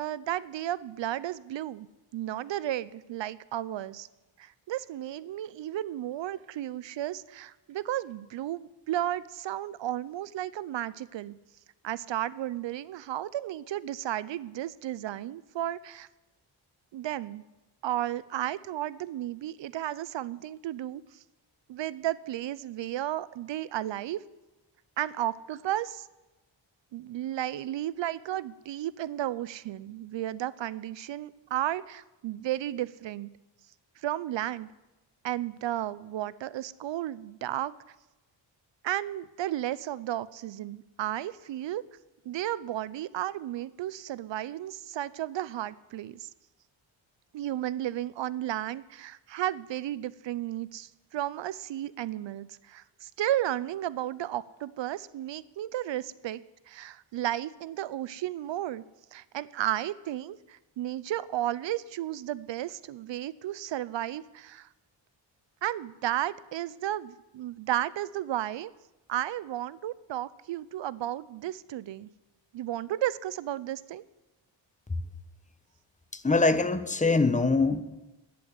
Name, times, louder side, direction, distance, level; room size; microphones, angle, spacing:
voice 1, 0.0-1.9 2.1-4.1 4.4-11.4 11.8-16.1 16.9-17.4 17.8-21.2 21.7-24.2 25.0-26.1 26.9-33.3 34.0-34.7 35.2-37.7 38.8-41.8 42.3-46.3 47.3-58.8 59.1-64.7 65.6-68.7 69.1-72.1 72.5-74.0, right 13 dB, 70° right, 0.5 m, -33 dB
voice 2, 76.1-77.8, left 3 dB, 15° left, 1.0 m, -23 dB
11.0 x 9.3 x 8.0 m
cardioid pair, 80°, 46 cm